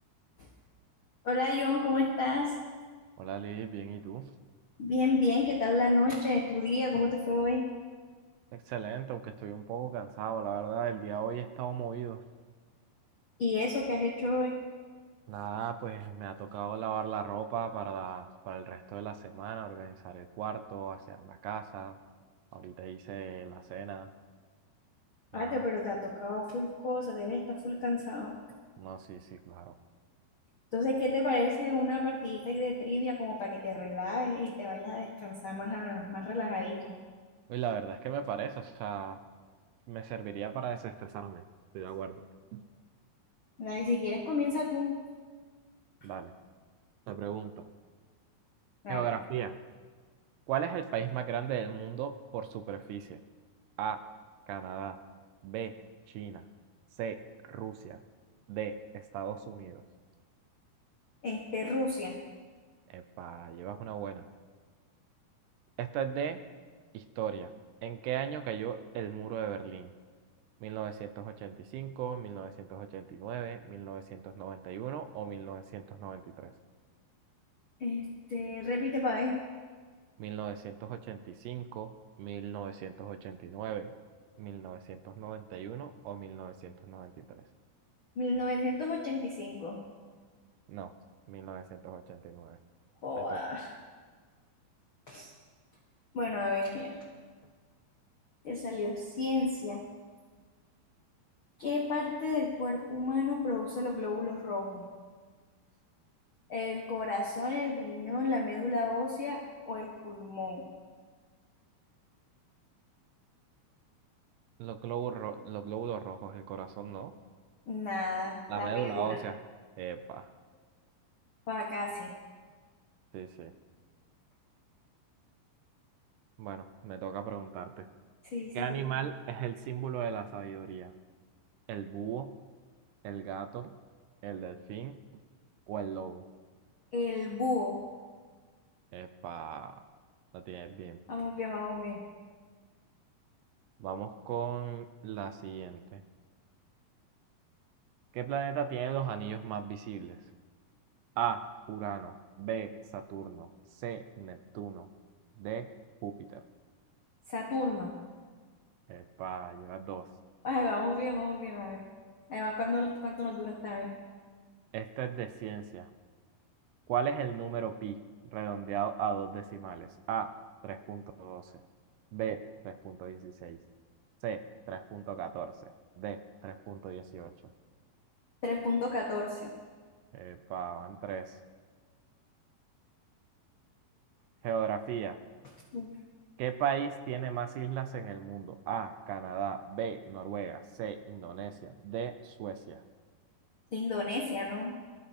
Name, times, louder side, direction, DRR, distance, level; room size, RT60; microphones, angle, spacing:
voice 1, 1.2-2.5 4.8-7.7 13.4-14.6 25.3-28.4 30.7-36.9 43.6-45.0 46.0-46.1 48.8-49.1 61.2-62.2 77.8-79.4 88.1-89.8 93.0-93.8 95.1-95.3 96.1-97.0 98.4-99.9 101.6-104.9 106.5-110.7 117.7-119.2 121.5-122.1 128.2-128.9 136.9-137.8 141.1-142.0 157.3-157.9 160.4-161.8 162.3-164.0 178.4-179.5 185.7-185.9 193.7-194.8, left 3 dB, 65° left, -1 dB, 1.2 m, -32 dB
voice 2, 3.2-4.3 8.5-12.2 15.3-22.0 22.5-24.1 25.3-25.6 28.8-29.7 37.5-39.2 39.9-41.4 41.7-42.2 42.5-42.6 46.0-46.3 47.1-47.5 48.9-49.5 50.5-53.2 53.8-54.0 54.5-55.0 55.4-55.7 56.1-56.4 57.0-57.2 57.5-58.0 58.5-59.8 62.9-64.3 65.8-66.4 66.9-67.5 67.8-69.9 70.6-76.5 80.2-81.9 82.2-83.9 84.4-87.4 90.7-90.9 91.3-92.6 93.2-93.4 114.6-117.1 118.5-119.4 119.8-120.3 123.1-123.5 126.4-127.9 128.5-130.9 131.7-132.3 133.0-133.7 134.2-135.0 135.7-136.2 138.9-139.8 140.3-141.0 143.8-146.0 148.1-150.2 151.2-151.4 151.7-153.5 153.8-154.9 155.4-155.7 156.0-156.4 158.9-160.1 164.7-165.9 166.9-168.0 168.3-170.3 170.6-171.5 172.1-172.4 172.7-173.6 174.2-174.4 174.7-175.5 176.0-177.3 180.1-181.3 184.4-185.2 186.4-192.8, right 8 dB, 80° right, 9 dB, 2.7 m, -37 dB
23.5 x 14.0 x 4.4 m, 1.5 s
omnidirectional pair, 4.9 m